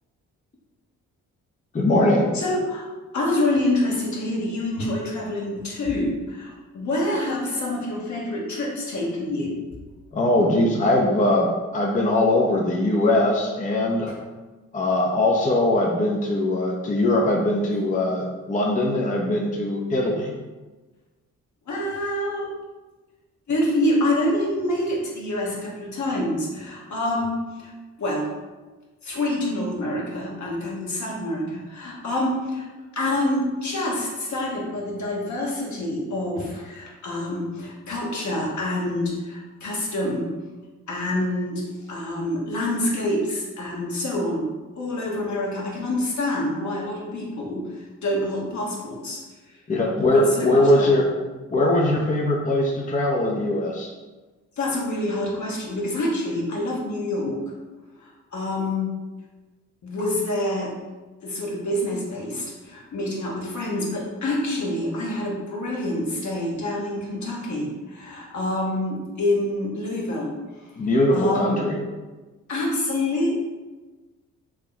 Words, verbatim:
Good morning. So, I was really interested to hear that you enjoy traveling too. Where have some of your favorite trips taken you? Oh, geez, I've uh, I've been all over the U S and uh, also I've been to uh, to Europe. I've been to uh, London and I've been to Italy. Well, good for you. I've only made it to the U S a couple of times. Um, well, three to North America and a couple in South America. Um, and I'm just staggered by the diversity of um, culture and custom and um, landscapes and so on all over America. I can understand why a lot of people don't hold passports. Yeah, where It's so where much was there. your where was your favorite place to travel in the U S? That's a really hard question because actually I love New York. Um, was there sort of business based, meeting up with friends, but actually I had a brilliant stay down in Kentucky, um, in Louisville. Beautiful Um, country. Absolutely.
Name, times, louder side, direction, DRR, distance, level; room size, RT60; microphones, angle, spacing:
voice 1, 1.7-2.3 10.1-14.1 14.7-20.3 49.7-51.1 51.5-53.9 70.8-71.8, left 1 dB, 25° left, -1 dB, 0.6 m, -21 dB
voice 2, 2.3-2.8 3.1-9.6 14.1-14.2 21.7-22.5 23.5-27.7 28.0-28.3 29.0-32.7 32.9-40.3 40.9-44.5 44.7-49.6 50.1-51.0 54.6-57.4 58.0-58.9 59.8-60.7 61.2-70.3 70.6-70.7 71.1-71.6 72.5-73.4, left 1 dB, 60° left, -3 dB, 1.2 m, -27 dB
3.0 x 2.8 x 3.8 m, 1.2 s
supercardioid pair, 65°, 32 cm